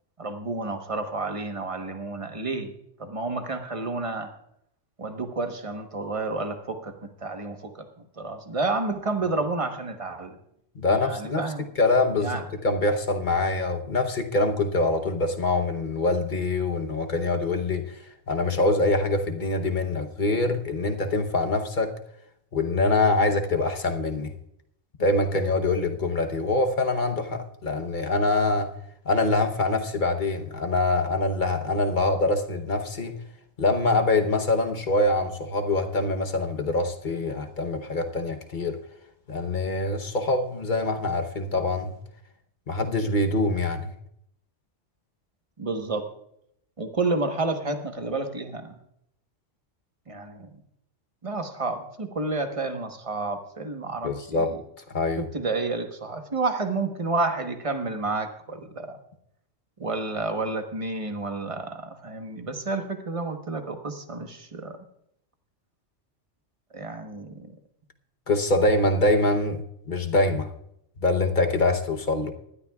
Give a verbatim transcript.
ربونا وصرفوا علينا وعلمونا، ليه؟ طب ما هم كان خلونا ودوك ورشه من انت صغير وقال لك فكك من التعليم وفكك من الدراسه، ده يا عم كان بيضربونا عشان نتعلم. ده نفس يعني نفس فاهم؟ الكلام بالظبط يعني كان بيحصل معايا، ونفس الكلام كنت على طول بسمعه من والدي، وان هو كان يقعد يقول لي انا مش عاوز اي حاجة في الدنيا دي منك غير ان انت تنفع نفسك، وان انا عايزك تبقى احسن مني. دايما كان يقعد يقول لي الجملة دي، وهو فعلا عنده حق، لان انا انا اللي هنفع نفسي بعدين، انا انا اللي ه- انا اللي هقدر اسند نفسي لما ابعد مثلا شوية عن صحابي، واهتم مثلا بدراستي، اهتم بحاجات تانية كتير. لان الصحاب زي ما احنا عارفين طبعا محدش بيدوم يعني. بالظبط. وكل مرحله في حياتنا خلي بالك ليها يعني لا أصحاب. في الكلية تلاقي لنا أصحاب، في المعرفش إيه، بالظبط، في ايوه. ابتدائية لك صحاب، في واحد ممكن واحد يكمل معاك ولا ولا ولا اتنين ولا فاهمني. بس هي الفكرة زي ما قلت لك القصة مش يعني. قصة دايما دايما مش دايما، ده اللي انت اكيد عايز توصل له.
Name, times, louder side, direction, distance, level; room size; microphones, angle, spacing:
voice 1, 0.2-2.7 3.0-4.3 5.0-7.9 8.2-10.4 10.9-11.7 12.2-12.4 45.6-46.0 46.8-48.7 50.1-50.5 51.2-54.6 55.2-59.0 59.8-64.8 66.7-67.5, right 3 dB, 25° right, 1.2 m, -30 dB
voice 2, 10.7-11.4 11.8-18.0 18.3-21.9 22.5-24.3 25.0-28.7 29.0-33.2 33.6-38.8 39.3-42.0 42.7-43.9 54.0-54.5 54.9-55.2 68.3-70.5 71.0-72.3, left 2 dB, 40° left, 1.0 m, -24 dB
19.5 x 12.5 x 2.4 m
omnidirectional pair, 1.3 m